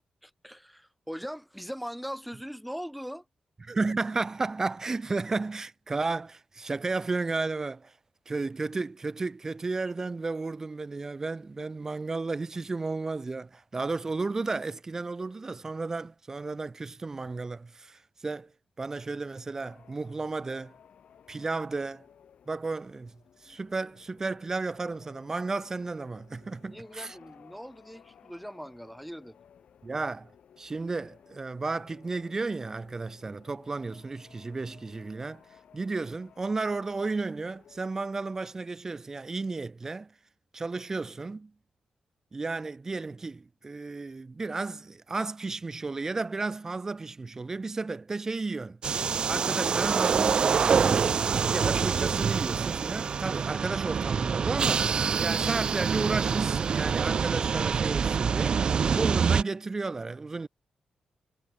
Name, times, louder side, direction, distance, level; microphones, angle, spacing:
voice 1, 0.2-3.2 26.7-29.4 33.3-33.4, equal, ahead, 1.9 m, -41 dB
voice 2, 3.6-7.9 8.3-18.5 18.8-20.7 21.3-22.0 22.5-23.1 23.4-27.2 29.8-30.3 30.6-35.4 35.7-40.1 40.5-41.5 42.3-48.8 49.3-51.2 51.5-54.9 55.2-60.5, right 3 dB, 20° right, 0.7 m, -33 dB
sound 1, 19.6-37.9, left 8 dB, 60° left, 3.9 m, -58 dB
sound 2, 48.8-59.4, right 6 dB, 40° right, 0.4 m, -26 dB
wide cardioid pair, 165°, 2 cm